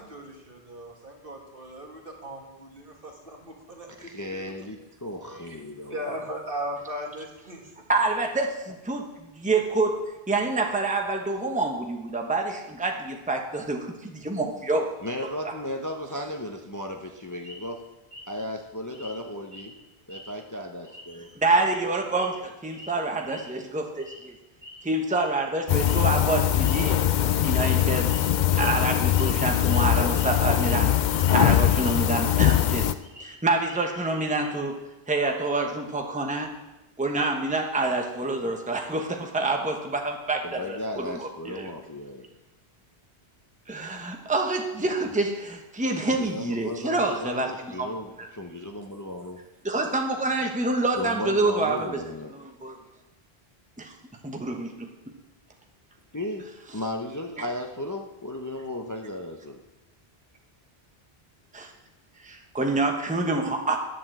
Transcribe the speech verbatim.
طوری شده مثلا گادفادر بوده آمبولی میخواستم بکنم خیلی تو خیلی اولش نیست البته تو یک یعنی نفر اول دوم آمبولی بوده بعدش اینقدر دیگه فکت داده بود که دیگه مافیا بود مرداد مرداد مثلا نمیدونست معارفه چی بگه گفت عدسپله داره خوردی به فکت عدسپله در دیگه بارو کام تیمسار برداشت بهش گفتش نیست تیمسار برداشت بهش گفت عباس میگی اینایی که عرق میفروشن تو محرم سفر میرن عرقاشون رو میدن مویزاشون رو میدن تو هیئت قواشون پاک کنن گفت نه میدن عدسپلو درست کنن گفتم عباس تو به هم فکت عدسپلو آقا جاکش پیه نمیگیره چرا آخه وقتی چونگیزو با مولو بارو میخواستم بکننش بیرون لاتم شده بود و همه بزن برو بیرون این مویزاش عدسپلو برو بیرون برو فکت عدسپلو گفت نه چی میگه میخوام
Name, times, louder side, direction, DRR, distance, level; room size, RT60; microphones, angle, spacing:
voice 1, 0.0-4.4 5.2-5.6 5.9-7.6, equal, 60° right, 0 dB, 2.3 m, -38 dB
voice 2, 4.0-6.2 15.0-17.8 18.3-19.7 20.1-21.3 40.4-42.3 46.2-49.4 51.0-52.3 56.1-56.4 56.7-59.6, left 1 dB, 20° left, 3 dB, 0.8 m, -35 dB
voice 3, 7.9-14.9 15.4-15.5 21.4-24.3 24.8-27.0 27.4-28.2 28.5-32.9 33.2-34.7 35.1-36.5 37.0-41.7 43.7-47.9 49.6-52.0 52.3-52.8 53.8-53.9 54.2-55.1 57.4-57.5 61.5-61.7 62.2-63.8, right 2 dB, 10° right, 2 dB, 1.1 m, -27 dB
sound 1, 17.4-17.7 18.1-18.4 18.9-19.2 19.5-19.7 20.1-20.6 20.8-21.0 21.5-22.3 22.7-22.9 23.3-23.5 24.0-24.3 24.6-24.8 25.1-25.4 25.8-26.1 26.4-26.7 27.4-27.7 28.0-28.2 28.5-28.7 29.1-30.8 31.1-31.3 31.6-32.5 32.8-34.5, left 1 dB, 70° left, 3.4 m, -46 dB
sound 2, 25.7-32.9, left 11 dB, 55° left, 0.6 m, -22 dB
10.5 x 7.7 x 7.7 m, 1.0 s
omnidirectional pair, 1.1 m